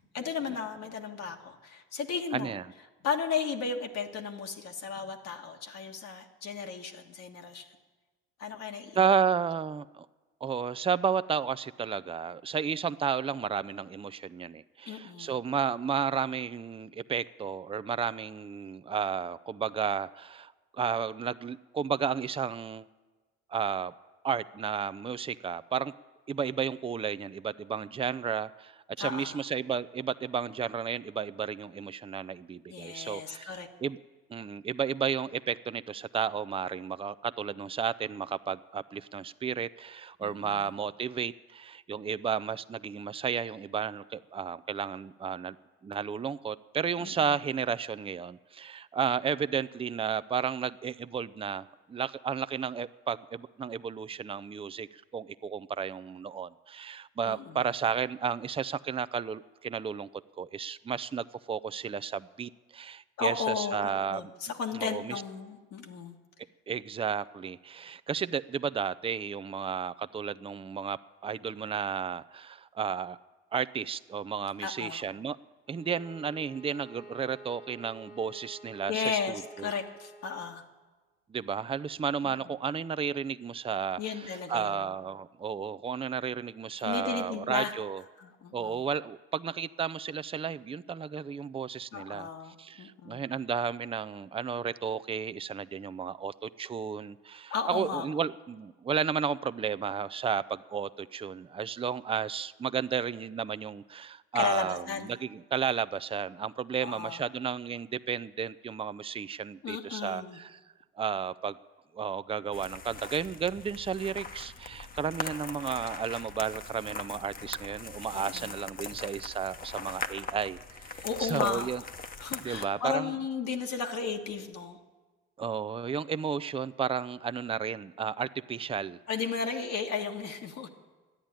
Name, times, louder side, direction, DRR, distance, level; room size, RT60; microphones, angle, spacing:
voice 1, 0.1-2.5 3.0-7.7 8.4-9.0 14.9-15.3 29.0-29.4 32.7-33.7 40.2-40.6 47.0-47.3 57.3-57.6 63.2-66.2 74.6-75.0 78.9-80.6 82.2-82.3 84.0-84.9 86.8-87.7 88.2-88.8 91.9-93.2 97.5-98.0 104.3-105.1 106.8-107.2 109.6-110.4 118.1-118.5 121.0-121.7 122.2-124.8 129.1-130.7, left 6 dB, 60° left, 3 dB, 1.5 m, -34 dB
voice 2, 2.3-2.6 8.9-10.1 10.4-22.9 23.5-23.9 24.2-25.9 26.3-34.0 34.3-45.6 45.8-60.1 60.4-64.3 64.7-65.2 66.7-73.2 73.5-75.4 75.7-79.7 81.3-88.0 88.5-92.3 92.6-110.6 111.0-111.6 111.9-121.8 122.4-123.1 125.4-129.0, right 7 dB, 20° right, 16 dB, 0.5 m, -33 dB
Bowed string instrument, 75.6-80.6, right 1 dB, 75° left, 3.9 m, -51 dB
sound 1, 112.5-122.7, left 4 dB, 30° left, 1.1 m, -40 dB
13.0 x 10.0 x 8.9 m, 1.3 s
hypercardioid pair, 60°, 30 cm